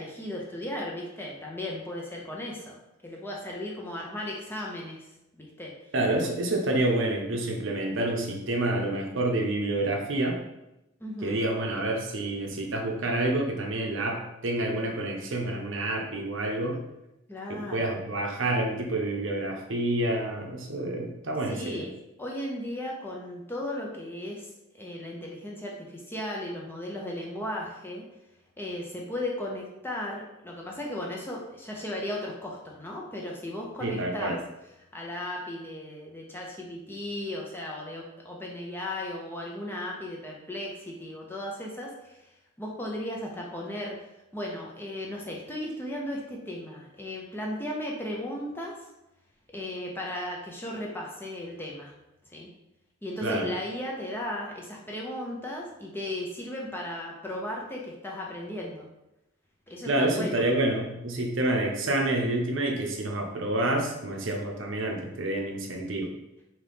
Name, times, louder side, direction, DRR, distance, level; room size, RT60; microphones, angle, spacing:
voice 1, 0.0-2.8 3.0-5.1 5.3-5.7 11.0-11.4 17.3-17.9 21.5-21.9 22.2-24.5 24.7-28.0 28.6-34.4 34.9-42.2 42.6-44.0 44.3-48.7 49.5-51.9 52.3-52.5 53.0-58.8 59.7-60.4, left 1 dB, 10° left, -2 dB, 0.5 m, -36 dB
voice 2, 5.9-10.4 11.2-16.8 17.5-21.9 33.8-34.3 53.2-53.5 59.8-66.1, right 1 dB, 60° right, 1 dB, 0.7 m, -28 dB
4.0 x 2.8 x 3.4 m, 0.91 s
head